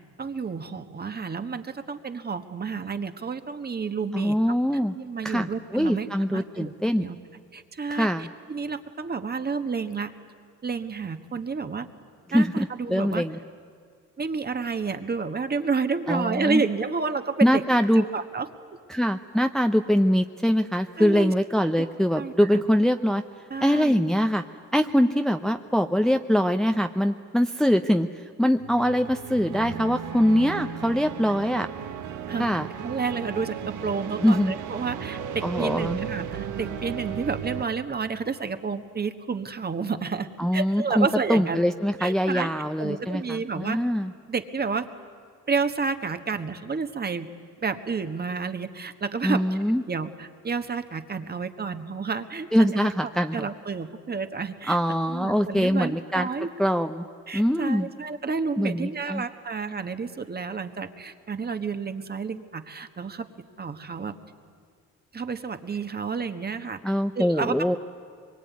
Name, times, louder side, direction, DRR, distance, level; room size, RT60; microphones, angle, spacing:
voice 1, 0.2-4.4 5.0-7.2 7.5-10.2 10.6-11.9 12.3-13.2 14.2-17.6 17.9-18.5 21.0-21.3 21.8-21.9 22.1-22.6 23.5-23.9 32.3-41.6 42.0-42.5 42.8-43.8 44.3-44.9 45.5-47.3 47.6-49.4 49.9-54.8 55.1-56.5 57.3-63.3 63.6-64.2 65.1-67.8, right 5 dB, 30° right, 8 dB, 1.5 m, -30 dB
voice 2, 4.1-4.9 5.2-5.5 5.7-7.0 7.9-8.3 12.3-13.4 16.1-16.6 17.4-18.0 18.9-23.2 23.6-24.4 24.7-28.1 28.4-31.7 32.4-32.7 34.2-34.5 35.4-36.0 40.4-44.1 49.2-49.8 52.5-53.5 54.7-56.3 56.6-57.0 57.3-57.9 58.6-59.2 66.8-67.8, equal, ahead, 6 dB, 0.8 m, -23 dB
sound 1, 28.6-37.6, right 8 dB, 80° right, 1.5 m, -35 dB
24.0 x 22.5 x 9.5 m, 2.2 s
cardioid pair, 90°, 30 cm